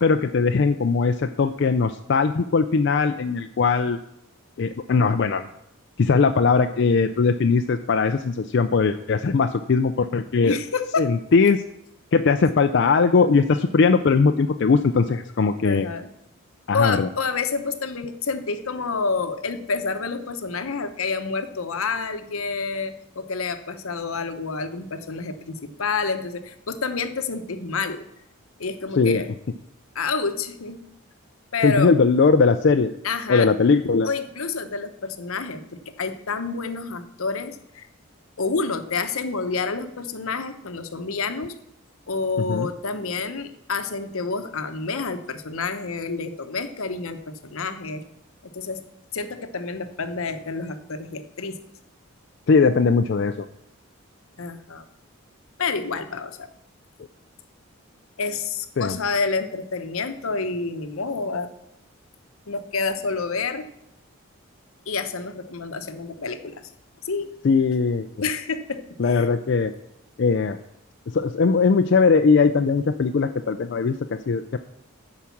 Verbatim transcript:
pero que te dejen como ese toque nostálgico al final, en el cual, eh, no, bueno, quizás la palabra que tú definiste para esa sensación podría ser masoquismo, porque sentís que te hace falta algo y estás sufriendo, pero al mismo tiempo te gusta, entonces es como que... Ajá, o, o a veces pues también sentís como el pesar de los personajes al que haya muerto alguien o que le haya pasado algo a algún personaje principal, entonces pues también te sentís mal y es como sí. que ouch, pero sentís el dolor de la serie ajá, o de la película o incluso de los personajes, porque hay tan buenos actores, o uno te hacen odiar a los personajes cuando son villanos, o uh-huh. también hacen que vos ames al personaje, le tomes cariño al personaje. Entonces siento que también depende de los actores y actrices. Sí, depende mucho de eso. Ajá. Pero igual, o sea, es sí. cosa del entretenimiento y ni modo, nos queda solo ver y hacernos recomendaciones de películas. Sí. Sí, la verdad que eh, es, es muy chévere, y hay también muchas películas que tal vez no he visto que, han sido, que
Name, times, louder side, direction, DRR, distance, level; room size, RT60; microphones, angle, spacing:
voice 1, 0.0-4.0 4.6-5.5 6.0-10.6 11.0-11.6 12.1-15.9 16.7-17.1 29.0-29.2 31.6-32.9 33.3-34.1 42.5-42.7 52.5-53.5 58.8-59.0 67.4-68.1 69.0-69.7 70.2-70.6 71.1-74.6, left 4 dB, 55° left, 7 dB, 0.4 m, -20 dB
voice 2, 10.4-11.1 15.6-16.1 16.7-28.0 28.6-29.3 29.9-30.8 31.5-32.0 33.0-33.5 34.0-37.9 38.4-41.5 42.1-48.0 48.4-48.8 49.1-51.6 54.4-54.8 55.6-56.5 58.2-61.5 62.5-63.7 64.9-66.6 67.0-67.3 68.2-69.3, left 4 dB, 80° left, 9 dB, 0.9 m, -28 dB
10.5 x 4.9 x 7.1 m, 0.80 s
head